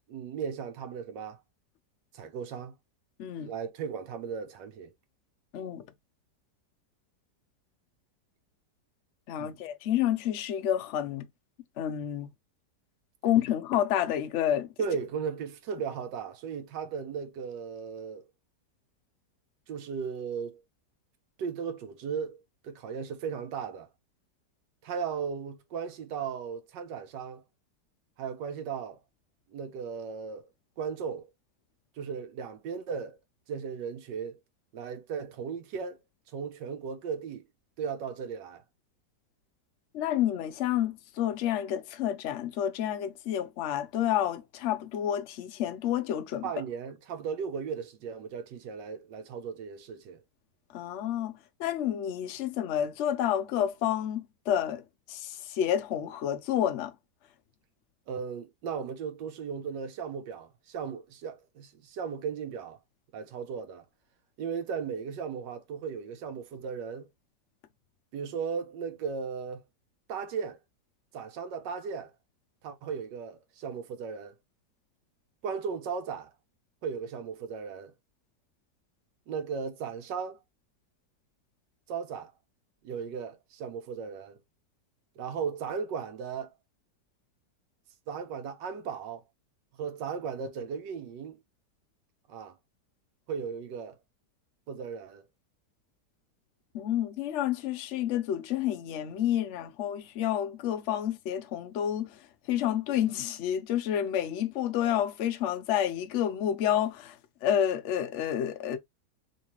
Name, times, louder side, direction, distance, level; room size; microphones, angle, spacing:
voice 1, 0.1-1.4 2.1-2.8 3.4-4.9 9.4-9.6 14.8-18.2 19.7-20.6 21.4-23.9 24.8-27.4 28.2-29.0 29.5-30.5 30.8-31.3 32.0-33.2 33.5-34.4 34.7-36.0 36.3-37.4 37.8-38.6 46.4-50.2 58.1-62.8 63.1-63.8 64.4-67.1 68.1-69.6 70.1-70.6 71.1-72.1 72.6-74.4 75.4-76.3 76.8-77.9 79.3-80.4 81.9-82.3 82.8-84.4 85.2-86.5 88.1-89.2 89.8-91.4 92.3-92.5 93.3-94.0 94.7-95.2, right 6 dB, 80° right, 1.4 m, -36 dB
voice 2, 3.2-3.5 5.5-5.8 9.3-11.3 11.8-12.3 13.2-14.7 39.9-46.5 50.7-54.8 55.1-56.9 96.7-102.1 102.5-107.1 107.4-108.8, left 10 dB, 70° left, 0.7 m, -29 dB
3.2 x 2.9 x 3.0 m
omnidirectional pair, 1.9 m